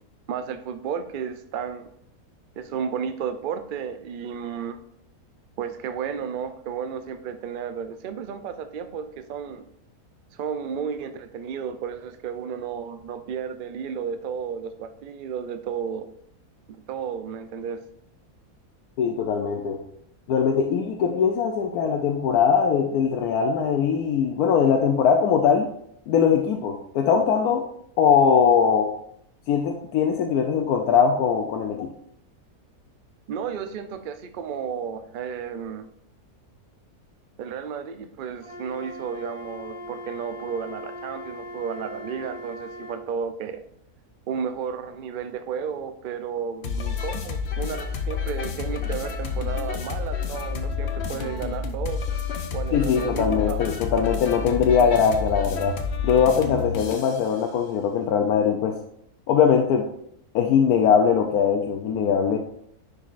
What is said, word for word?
más el fútbol, que es tan, es un bonito deporte y mm, pues qué bueno, ¿no? Qué bueno siempre tener, siempre son pasatiempos que son, son muy entretenidos, por eso es que uno no, no pierde el hilo de todos los partidos, de todo, de todo, ¿me entendés? Sí, totalmente. Totalmente. ¿Y, y qué piensas acerca de la temporada de- del Real Madrid? Bueno, de la temporada como tal de los equipos. ¿Te está gustando o sientes, tienes sentimientos encontrados con, con el equipo? No, yo siento que así como em, el Real Madrid pues no hizo, digamos, porque no pudo ganar la Champions, no pudo ganar la Liga, entonces sí faltó que un mejor nivel de juego, pero ni cómo, una siempre tiene que haber temporadas malas, no, no siempre puede ganar todo. ¿Cuál es Sí, la sí, lógica? totalmente, totalmente no tendría gracia, la verdad. Yo, a pesar de ser del Barcelona, considero que el Real Madrid, pues, obviamente es innegable lo que ha hecho, es innegable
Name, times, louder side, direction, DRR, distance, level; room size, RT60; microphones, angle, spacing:
voice 1, 0.3-1.9 2.6-4.8 5.6-9.6 10.3-16.1 16.7-17.8 33.3-35.9 37.4-43.6 44.3-47.8 48.1-52.0 52.5-53.7, right 7 dB, 70° right, 9 dB, 0.4 m, -33 dB
voice 2, 19.0-19.8 20.3-25.7 26.1-27.6 28.0-28.9 29.5-31.9 52.7-55.7 56.0-58.8 59.3-59.9 60.3-62.4, left 7 dB, 80° left, 3 dB, 1.1 m, -21 dB
Wind instrument woodwind instrument, 38.4-43.0, left 1 dB, 20° left, 2.0 m, -39 dB
sound 1, 46.6-57.2, left 6 dB, 55° left, 0.9 m, -29 dB
10.0 x 5.2 x 2.5 m, 0.72 s
omnidirectional pair, 1.6 m